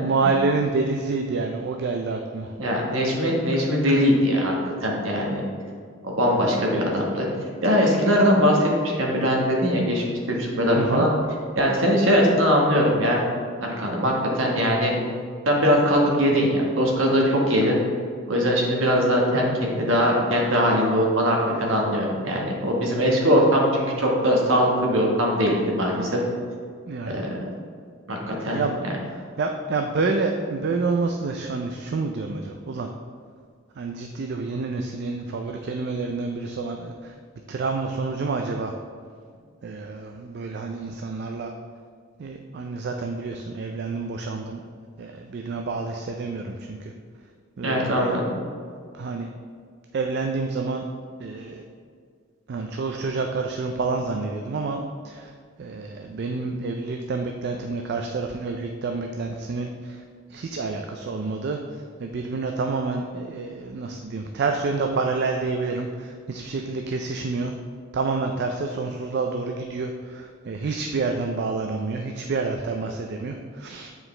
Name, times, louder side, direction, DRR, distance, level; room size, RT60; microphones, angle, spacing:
voice 1, 0.0-2.5 10.8-11.1 26.9-27.2 28.5-28.8 29.0-32.9 33.8-37.1 37.5-38.7 39.6-41.5 42.2-44.6 45.0-46.9 47.6-48.2 49.0-49.3 49.9-50.8 51.2-51.6 52.5-55.3 55.6-60.0 60.3-67.5 67.9-73.9, right 3 dB, 50° right, 3 dB, 0.4 m, -28 dB
voice 2, 2.6-5.4 6.0-7.3 7.6-11.1 11.5-13.2 13.6-14.9 15.4-17.8 18.3-26.2 27.1-27.3 28.1-28.6 47.6-48.3, equal, 65° right, -1 dB, 1.3 m, -21 dB
7.7 x 4.7 x 3.3 m, 2.1 s
head